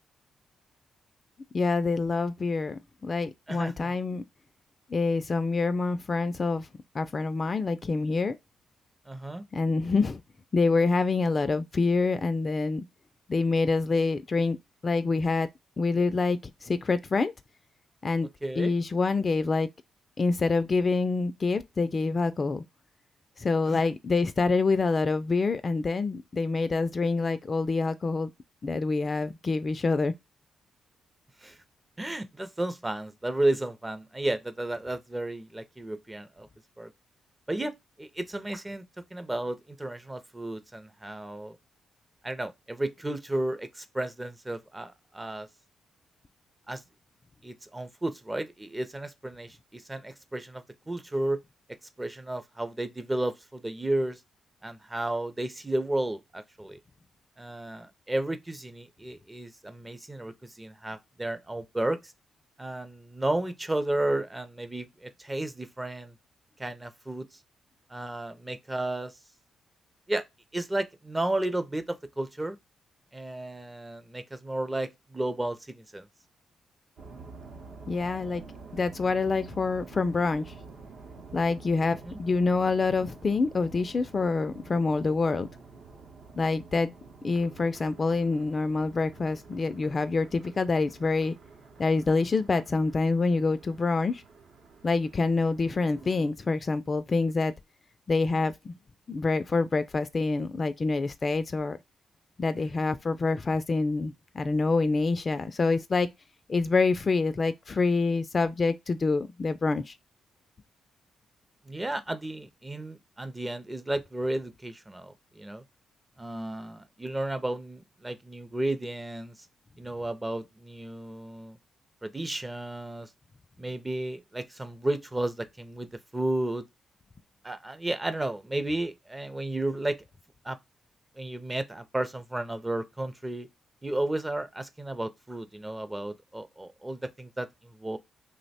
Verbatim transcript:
Yeah, they love beer. Like one time, uh, some German friends of a friend of mine like came here, Uh-huh. and they were having a lot of beer, and then they made us like drink. Like we had, we did like secret friend, and Okay. each one gave like, instead of giving gift, they gave alcohol. So like they started with a lot of beer, and then they made us drink like all the alcohol that we have give each other. That sounds fun. That really sounds fun. And yeah, that, that, that- that's very like European of the sport. But yeah, i- it's amazing talking about international foods and how I don't know every culture express themselves uh, as as its own foods, right? I- It's an explanation. It's an expression of the culture, expression of how they developed for the years and how they see the world. Actually, uh, every cuisine i- is amazing. Every cuisine have their own perks and know each other and maybe uh, taste different kind of foods. Uh, make us yeah, it's like know a little bit of the culture and make us more like global citizens. Yeah, like that's what I like for from brunch. Like you have, Mhm. you know, a lot of thing of dishes for from all the world. Like that, in, for example, in normal breakfast, y- you have your typical that is very, that is delicious. But sometimes when you go to brunch, like you can know different things. For example, things that they have break for breakfast in like United States, or that they have for breakfast in, I don't know, in Asia. So it's like it's very free. It's like free subject to do the brunch. Yeah, at the in at the end it's like very educational, you know. Uh you learn about n- like new ingredients, you know, about new traditions, maybe like some rituals that came with the food. Uh, uh, yeah, I don't know, maybe uh, when you're like f- a, when you met a person from another country, you always are asking about food, you know, about all, all, all the things that involve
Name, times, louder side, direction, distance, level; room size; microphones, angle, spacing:
voice 1, 1.5-4.2 4.9-6.7 6.9-8.4 9.5-10.2 10.5-12.8 13.3-14.6 14.8-15.5 15.8-17.3 18.0-18.3 18.6-19.7 20.2-22.6 23.4-28.3 28.6-30.1 77.9-78.4 78.7-80.5 81.3-85.5 86.4-86.9 87.2-91.3 91.8-94.2 94.8-97.5 98.1-98.7 99.1-101.8 102.4-106.1 106.5-109.9, left 3 dB, 40° left, 0.3 m, -26 dB
voice 2, 3.5-3.9 9.1-9.5 18.4-18.7 23.7-23.8 31.4-31.6 32.0-36.5 36.8-36.9 37.5-38.8 39.1-41.6 42.2-45.5 46.7-46.8 47.4-51.4 52.0-54.2 54.6-56.8 57.4-62.1 62.6-66.1 66.6-67.3 67.9-69.1 70.1-70.2 70.5-72.6 73.1-76.1 82.0-82.2 111.7-115.6 116.2-119.4 119.8-121.6 122.0-123.1 123.6-125.9 126.1-126.7 127.4-130.0 130.4-130.6 131.2-133.5 133.8-138.0, right 1 dB, 20° right, 0.5 m, -33 dB
sound 1, 77.0-96.3, right 4 dB, 65° right, 0.7 m, -49 dB
2.8 x 2.1 x 4.1 m
supercardioid pair, 65°, 0 cm